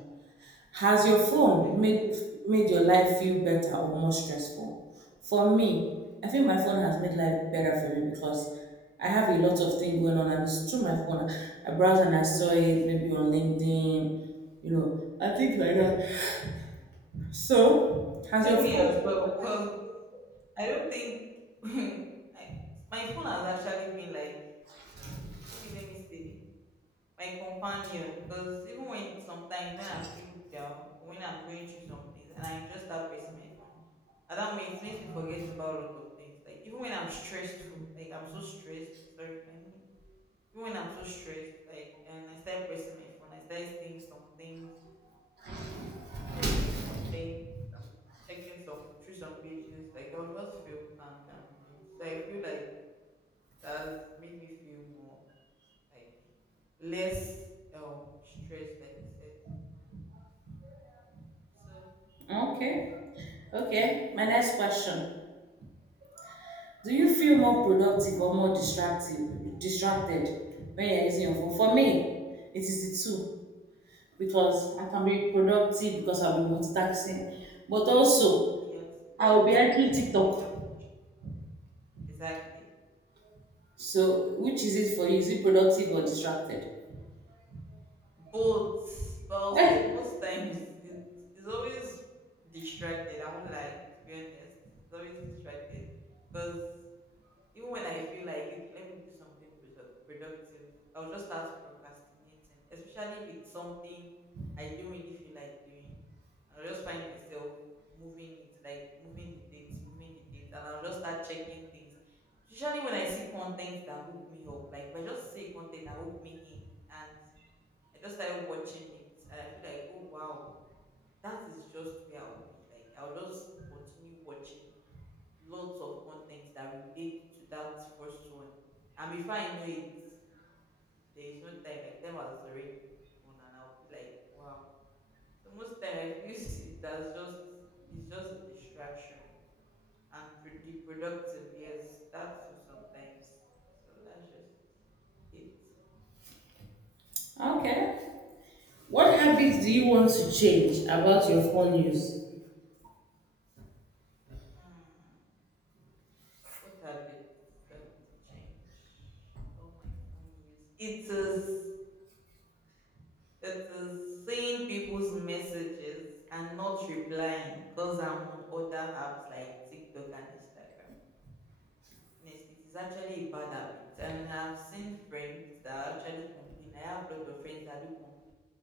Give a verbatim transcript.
Has your phone made made your life feel better or more stressful? For me, I think my phone has made life better for me because I have a lot of things going on and it's through my phone. I browse and I saw it maybe on LinkedIn, you know, I think like that. So, has your Same here phone as well because I don't think I, my phone has actually been like, okay, let me say, my companion. Because even when sometimes when I feel down or when I'm going through some things and I just start pressing my phone, at that moment it makes me forget about a lot of things. Like even when I'm stressful, like I'm so stressed. Sorry for my language. Even when I'm so stressed, like and I start pressing my phone, I start seeing some things, checking some things, um, checking some through some pages. Like I'll just feel calm down a bit. So I feel like it has made me feel more like less um stress, like I said. So okay? Okay. My next question: do you feel more productive or more distracted distracted when you're using your phone? For me, it is the two because I can be productive because I'll be multitasking, but also yes, I will be entering TikTok. exactly. So, which is it for you? Is it productive or distracted? Both, but I'll say most times it's, it's always distracted. I won't lie, to be honest. It's always distracted because even when I feel like okay, let me do something produ- productive, I'll just start procrastinating, especially if it's something I don't really feel like doing. I'll just find myself moving it, like moving the dates, moving the dates, and I'll just start checking things. Especially when I see content that hook me up. Like if I just see content that hook me in and I just started watching it and I feel like, oh wow, that is just where I'll be. Like I'll just continue watching lots of content that relate to that first one. And before I know it, there is no time. Like time has already gone and I'll be like, wow. So most time I feel it as just it's just a distraction. And pro- the productive, yes, that's too sometimes. So that's just it. Okay. What habits do you want to change about your phone use? Hmm. What habits do I want to change about my phone use? It is it is seeing people's messages and not replying because I'm on other apps like TikTok and Instagram. Honestly, it is actually a bad habit. And I've seen friends that actually complain. I have a lot of friends that do complain.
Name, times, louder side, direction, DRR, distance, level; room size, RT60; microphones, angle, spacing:
voice 1, 0.4-4.7 5.2-5.8 6.2-8.4 9.0-14.1 14.6-14.9 15.2-16.6 17.1-18.9 22.5-22.6 24.7-25.8 29.8-30.0 32.4-32.5 35.1-35.2 38.3-38.4 45.4-47.1 59.5-59.6 62.3-62.8 63.2-65.0 66.2-70.4 70.8-72.0 72.5-73.2 74.2-78.4 79.2-80.4 81.2-81.4 83.8-86.6 89.5-89.7 104.4-104.5 147.4-147.9 148.9-152.1, right 2 dB, 70° right, 0 dB, 0.4 m, -26 dB
voice 2, 1.6-2.1 18.4-19.9 20.6-21.2 21.6-22.0 22.3-22.4 22.9-24.3 25.5-26.4 27.2-33.5 34.3-35.8 36.2-38.8 39.2-39.7 40.5-44.7 46.3-46.4 46.8-47.4 47.7-47.9 48.3-48.8 49.1-52.6 53.6-55.2 55.9-56.0 56.8-57.3 57.7-58.9 59.2-59.3 61.7-61.9 62.4-62.5 78.7-78.9 79.2-79.4 82.2-82.6 88.3-91.0 91.3-92.0 92.5-93.8 94.1-94.5 94.9-95.2 95.4-95.8 96.3-96.6 97.5-99.5 99.8-99.9 100.2-100.6 100.9-101.4 101.8-101.9 102.2-102.3 102.7-104.1 104.6-105.9 106.5-107.5 107.9-111.9 112.5-116.6 116.9-117.1 118.0-119.0 119.3-120.4 121.2-122.3 122.7-123.4 123.7-124.4 125.4-127.1 127.5-127.7 128.0-128.5 129.0-129.8 131.2-132.7 133.2-134.1 134.3-134.6 135.4-137.3 137.9-139.2 140.1-141.8 142.1-142.3 142.7-143.1 143.9-144.4 145.3-145.4 151.2-151.3 154.6-154.8 156.8-157.1 157.7-157.8 158.3-158.4 159.6-159.7 160.5-161.4 163.4-163.9 164.3-166.0 166.3-169.5 169.9-170.9 172.2-172.4 172.6-173.6 174.0-175.4 175.6-178.3, equal, 10° right, -4 dB, 0.5 m, -40 dB
2.2 x 2.2 x 2.5 m, 1.2 s
wide cardioid pair, 145°, 18 cm